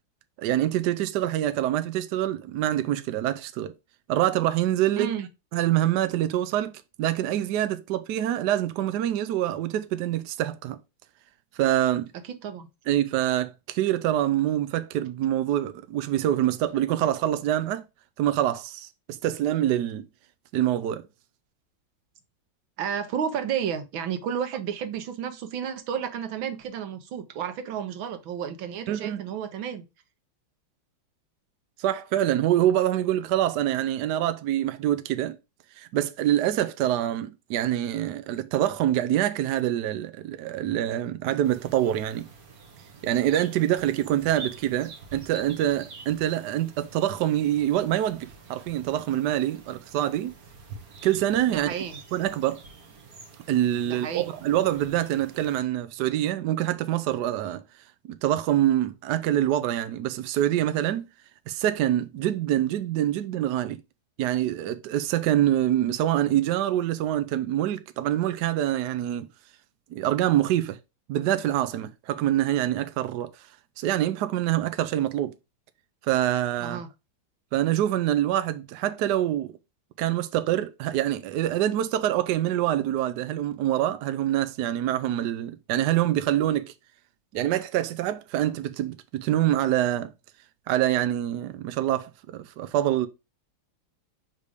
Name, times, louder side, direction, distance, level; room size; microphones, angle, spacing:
voice 1, 0.4-3.7 4.1-5.1 5.5-6.7 7.0-10.8 11.6-12.1 12.9-17.8 18.2-20.0 20.5-21.0 28.9-29.2 31.8-35.4 35.8-42.2 43.0-50.3 51.0-51.7 52.1-52.6 53.5-57.6 58.1-61.0 61.5-63.8 64.2-69.3 69.9-70.8 71.1-73.3 73.8-75.3 76.1-76.8 77.5-79.5 80.0-86.7 87.3-90.1 90.7-93.1, right 12 dB, 70° right, 1.1 m, -25 dB
voice 2, 5.0-5.3 12.3-12.7 22.8-29.9 51.5-52.0 53.9-54.3 76.6-76.9, right 8 dB, 85° right, 1.7 m, -32 dB
sound 1, 41.4-55.6, right 4 dB, 55° right, 1.5 m, -47 dB
4.8 x 4.1 x 5.0 m
omnidirectional pair, 2.1 m